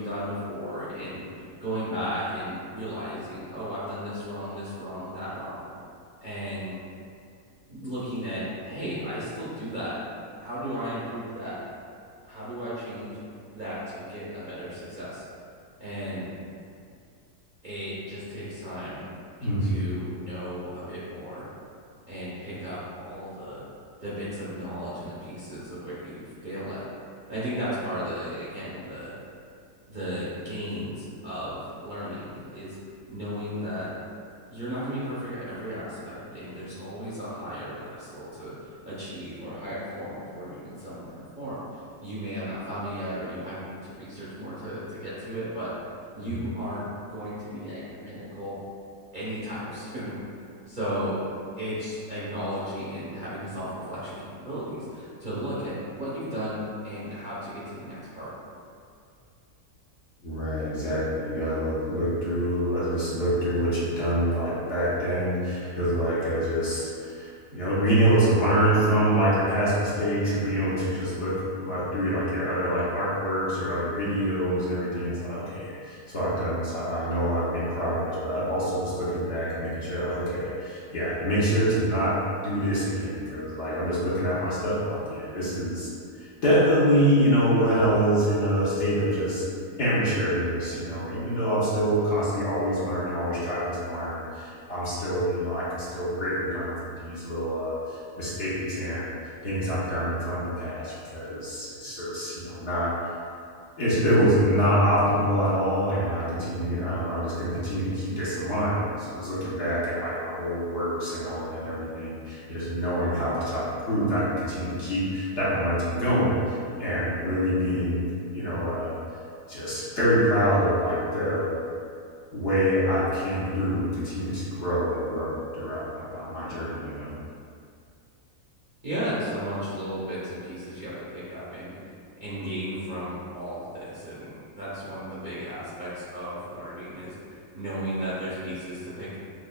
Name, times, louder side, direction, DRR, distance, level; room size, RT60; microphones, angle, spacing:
voice 1, 0.0-5.7 6.2-6.7 7.7-10.0 10.4-11.6 12.2-13.2 13.5-15.3 15.8-16.3 17.6-19.1 19.6-21.5 22.1-23.6 24.0-26.8 27.3-29.1 29.9-32.8 33.1-33.9 34.5-38.5 38.8-45.7 46.1-48.6 49.1-50.2 50.7-51.2 51.6-58.3 128.8-131.9 132.2-139.2, equal, 40° right, -11 dB, 0.8 m, -35 dB
voice 2, 19.4-19.9 46.3-46.4 60.2-82.2 82.4-85.9 86.2-89.5 89.8-99.1 99.4-103.1 103.8-118.9 119.5-121.5 122.3-127.1, equal, 55° left, -10 dB, 1.2 m, -26 dB
6.3 x 2.3 x 2.2 m, 2.3 s
omnidirectional pair, 1.6 m